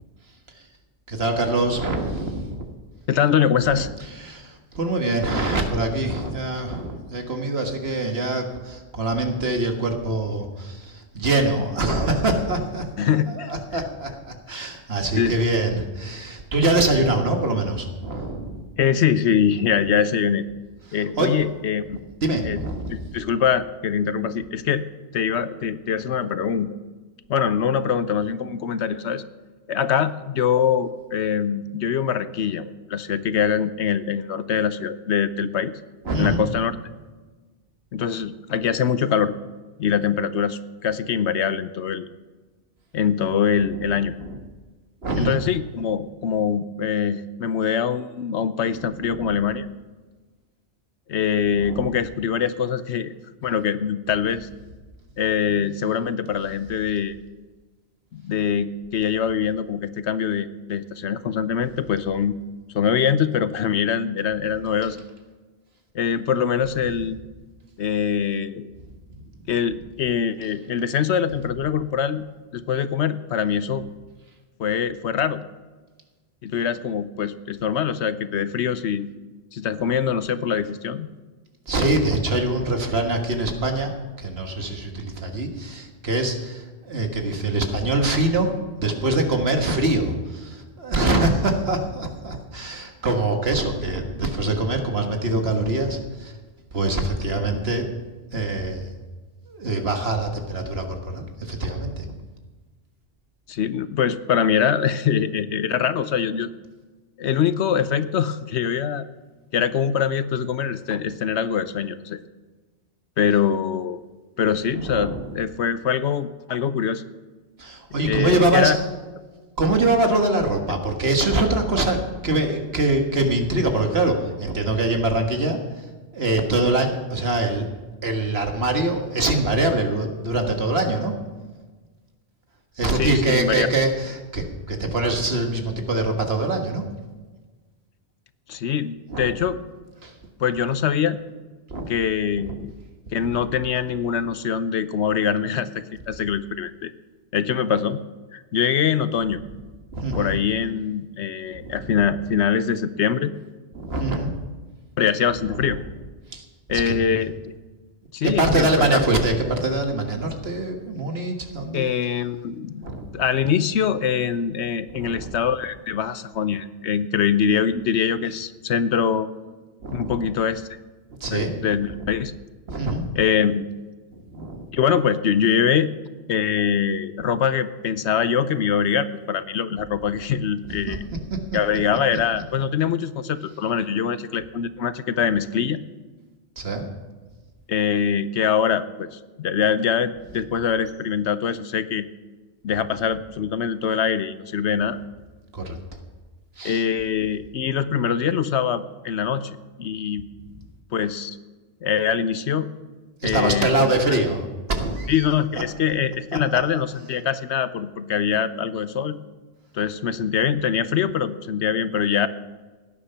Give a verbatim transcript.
¿Qué tal, Carlos? ¿Qué tal, Antonio? ¿Cómo estás? Pues muy bien, por aquí. Ya, ya he comido, así que ya con la mente y el cuerpo lleno. Así sí. Que bien. Tú ya has desayunado, ¿no? Por lo menos. Eh, sí, sí, ya, ya desayuné. Eh, oye, eh, dime. Eh, disculpa que te interrumpa así. Es que te iba, te, te iba a hacer una pregunta. Bueno, no una pregunta, más bien como un comentario, ¿sabes? Acá yo, eh, yo vivo en Barranquilla, la ciudad que queda en el, en el norte de la ciudad, de, del país, en la costa norte. Entonces, aquí hace mucho calor y la temperatura es casi que invariable en todo el, en todo el, el año. Entonces sí, como, como eh, me mudé a un, a un país tan frío como Alemania, eh, como que descubrí varias cosas que, bueno, que tal vez, eh, seguramente para la gente de... De, que ya lleva viviendo como que este cambio de, de estaciones constantemente, pues son, son evidentes, pero para mí eran, eran, eran novedosas. Eh, por lo menos el, eh, el, eh, el descenso de la temperatura corporal después de comer, para mí eso fue, fue raro. Y tú dirás como, pues es normal, o sea, que te dé frío si, si estás comiendo, no sé, por la digestión. Sí, de hecho hay un refrán aquí en España, que no sé si se utiliza allí, que es... Eh, que dice, el español fino después de comer frío. Como que eso, que después de comer, como has metido calorías, pues efectivamente eh, eh, baja la temperatura corporal, efectivamente. Sí, pues para mí era, era raro, o sea, yo, yo el único efecto que yo veía que era común para mí después de comer es, te, es tener algo de sueño, no sé. Pero... Pero sí, o sea, fue, fue algo, algo curioso. Oye, ¿cómo, eh, llevabas, era... ¿cómo llevabas lo de la ropa? Porque eso es otra cosa que me, que, que me intriga, porque claro, entiendo que allí en Barranquilla eh, todo el año, o sea, el, el armario es invariable durante todo el año, ¿no? Es sí, decir, sí, que, que, que, que, que te pones el mismo tipo de ropa todo el año, ¿no? Sí, de hecho, pues yo no sabía que... que no tenía ninguna noción de cómo abrigarme hasta que, hasta que lo experimenté. De hecho, me pasó. Yo llegué en otoño, por ahí en, eh, a final, finales de septiembre, pero ya hacía bastante frío. Eh, sí, ¿Qué parte de Alemania fuiste? ¿Qué parte de Alemania? ¿Norte? ¿Múnich? ¿Dónde? Eh, al inicio, en, eh, en el estado de, de Baja Sajonia, eh, creo, diría, diría yo que es centro un poquito este sí. del país. Eh, y bueno, pues yo, yo llevé eh, ropa que pensaba yo que me iba a abrigar. Pues para mí lo, la ropa que, eh, que abrigaba era, pues no tenía muchos conceptos. Por lo menos yo llevo una chaqueta, una chaqueta de mezclilla sí. eh, que ahora, pues ya, ya, ya después de haber experimentado todo eso, sé que deja pasar absolutamente todo el aire y no sirve de nada. Correcto. Eh, y los primeros días lo usaba en la noche y pues Eh, al inicio... Estabas eh, pelado de frío. Sí, no, es que, es que en la tarde no sentía casi nada por, porque había algo de sol. Entonces me sentía bien, tenía frío, pero sentía bien, pero ya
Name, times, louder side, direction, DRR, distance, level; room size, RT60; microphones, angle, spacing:
voice 1, 1.1-2.7 3.7-3.8 4.2-18.7 20.9-21.3 22.2-23.0 36.0-36.4 44.2-44.4 45.0-45.4 49.0-49.4 51.5-51.9 69.1-69.2 81.7-83.9 84.2-88.5 88.8-96.3 96.7-97.9 98.3-98.9 99.5-102.1 114.8-115.3 117.6-118.7 119.6-125.9 126.1-127.7 128.0-131.1 132.8-136.8 139.1-139.3 140.0-140.1 141.7-141.9 142.4-142.5 143.1-143.3 149.9-150.4 151.5-151.9 153.7-154.3 155.5-155.7 156.3-157.0 158.2-161.9 162.8-163.0 164.9-165.4 169.8-170.4 171.2-171.5 172.7-173.0 174.3-174.7 180.9-181.4 186.6-186.9 195.5-195.8 196.6-196.8 203.2-205.1, right 2 dB, 65° right, 4 dB, 1.9 m, -24 dB
voice 2, 3.1-3.9 13.0-13.5 15.1-15.3 18.8-20.4 20.9-22.0 22.4-22.6 22.9-24.8 25.1-26.7 27.3-29.2 29.7-35.7 36.2-36.8 37.9-39.3 39.8-42.1 42.9-44.1 45.2-49.7 51.1-53.1 53.4-54.5 55.2-57.2 58.1-62.4 62.7-65.0 65.9-67.2 67.8-68.7 69.5-72.2 72.5-73.8 74.6-75.4 76.4-79.1 79.5-81.1 103.5-106.5 107.2-109.1 109.5-112.2 113.2-114.0 114.4-117.0 118.1-118.8 132.9-133.7 138.5-139.6 140.4-141.2 141.9-142.7 143.1-146.9 147.3-148.0 148.3-149.4 150.1-153.3 155.0-155.8 156.7-157.3 158.1-159.0 161.7-162.9 163.1-169.3 169.9-170.7 171.3-172.3 173.2-173.7 174.7-175.9 176.3-181.0 181.5-185.8 187.7-192.0 192.6-195.0 196.6-200.2 200.9-201.4 201.8-202.7 203.2-204.2 205.1-209.2 209.7-212.3, left 8 dB, 75° left, 14 dB, 1.0 m, -23 dB
17.5 x 9.8 x 5.7 m, 1.3 s
omnidirectional pair, 1.1 m